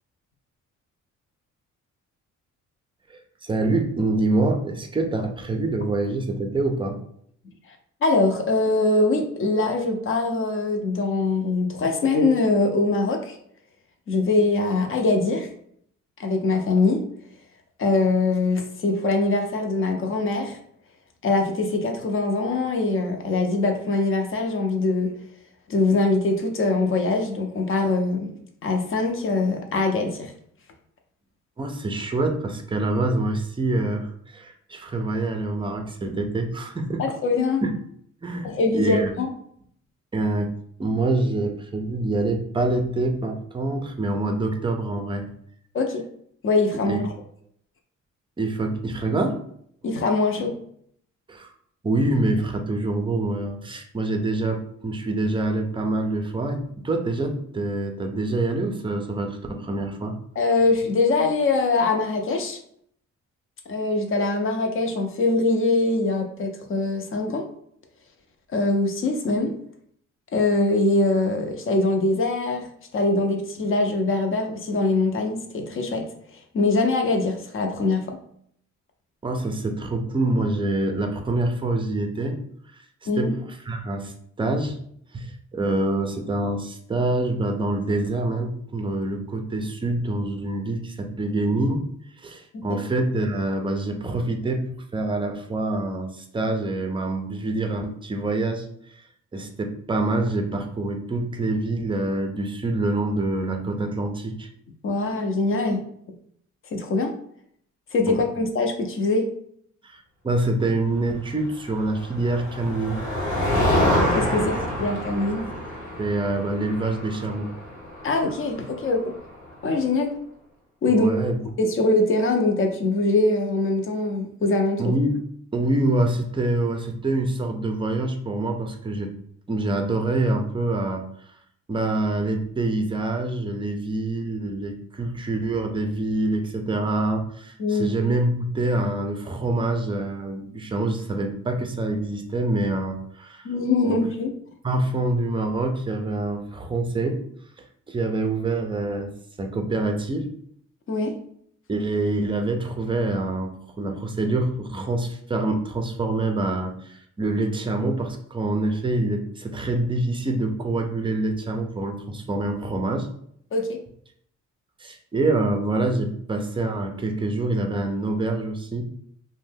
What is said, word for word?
Salut, dis-moi, est-ce que tu as prévu de voyager cet été ou pas? Alors, euh, oui, là, je pars euh, dans trois semaines euh, au Maroc. Je vais à Agadir avec ma famille. Euh, c'est pour l'anniversaire de ma grand-mère. Elle a fêté ses quatre-vingts ans et euh, elle a dit, bah, pour mon anniversaire, j'ai envie de, de vous inviter toutes euh, en voyage. Donc, on part euh, à cinq euh, à Agadir. Moi, c'est chouette parce qu'à la base, moi aussi, euh, je prévoyais aller au Maroc cet été. Ah, trop bien. Et puis, Et euh, euh, moi, j'ai prévu d'y aller pas l'été, par contre, mais au mois d'octobre en vrai. ok. Ouais, il fera moins Et chaud. il faut, il ferait quoi? Il fera moins chaud. Oui, mais il fera toujours beau. Moi, Moi, j'ai déjà, je suis déjà allé pas mal de fois. Toi, déjà, t'es- t'as déjà y allé ou ça, ça va être ta première fois? Euh, je suis déjà allée euh, à Marrakech. Euh, j'étais allée à Marrakech en février, il y a peut-être euh, cinq ans, euh, ou six même. Euh, et euh, j'étais allée dans le désert, j'étais allée dans des petits villages berbères aussi dans les montagnes, c'était très chouette. Mais jamais à Agadir, ce sera la première fois. Ouais, ça c'est trop cool. Moi, j'ai la première fois où j'y étais, c'était Mm. pour faire un stage. Euh, c'était un stage bah, dans le désert même, dans le côté sud, dans une ville qui s'appelait Guéni. En Ok. fait, euh, bah, j'ai profité pour faire à la fois un stage et bah, je vais dire un petit voyage. Et c'était pas mal. J'ai parcouru toutes les villes euh, du sud le long de la côte atlantique. Waouh, génial, c'est trop bien. C'était quoi Ouais. comme stage que tu faisais? Bah, c'était une étude sur la filière cameline Qu'est-ce que c'est que filière Cameroun? et euh, bah, l'élevage des chameaux. Ah ok, ok, ok. Ouais, génial. Oui, donc Ouais, tu es sur le terrain, donc tu as pu bouger euh, en même temps euh, aux alentours. oui, oui, ouais, c'était ouais, c'était une sorte de voyage pour moi parce que j'ai j'ai adoré un peu euh, bah, les paysages, les villes, les cultures des villes, et cetera. Si Mm. J'ai même goûté un, le fromage euh, du chameau, je ne savais pas que ça existait, mais euh, Non au plus. fin fond du Maroc, il y avait un Français qui avait ouvert euh, sa coopérative. Ouais. Et il avait trouvé un- la procédure pour transfer- transformer bah, le lait de chameau parce qu'en effet, il est- c'est très difficile de coaguler le lait de chameau pour le transformer en fromage. Ok. Et euh, voilà, j'ai passé un- quelques jours. Il avait un auberge aussi.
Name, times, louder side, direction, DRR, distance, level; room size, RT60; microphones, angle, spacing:
voice 1, 3.1-7.0 31.6-37.0 37.6-37.7 38.2-39.1 40.1-40.5 40.8-45.2 46.9-47.0 48.4-49.4 51.3-51.5 51.8-60.2 79.2-82.4 83.2-83.4 83.7-84.8 85.1-91.9 92.2-94.7 94.9-99.0 99.3-104.5 108.0-108.2 109.8-113.0 114.3-114.5 114.8-114.9 116.0-117.5 120.9-121.4 124.8-125.2 125.5-129.1 129.5-131.1 131.7-143.5 143.8-144.0 144.6-147.2 147.9-150.3 151.7-163.1 164.8-168.8, right 2 dB, 15° right, 4 dB, 0.5 m, -26 dB
voice 2, 8.0-13.4 14.1-15.5 16.2-17.0 17.8-20.6 21.2-25.1 25.7-28.3 28.6-30.3 37.0-37.6 38.4-39.3 45.7-46.0 46.4-47.1 49.8-50.5 60.4-62.6 63.7-67.4 68.5-69.5 70.3-72.7 72.9-76.1 76.5-78.2 83.1-83.3 92.5-92.6 104.8-105.8 106.7-107.1 107.9-109.3 114.1-115.5 118.0-119.0 119.6-120.1 120.8-121.1 121.6-124.9 137.6-137.9 143.4-144.3 150.9-151.1 163.5-163.8, left 3 dB, 45° left, 4 dB, 0.6 m, -23 dB
Motor vehicle (road), 111.7-119.4, left 1 dB, 75° left, 1.3 m, -27 dB
2.6 x 2.1 x 3.4 m, 0.66 s
cardioid pair, 90°, 30 cm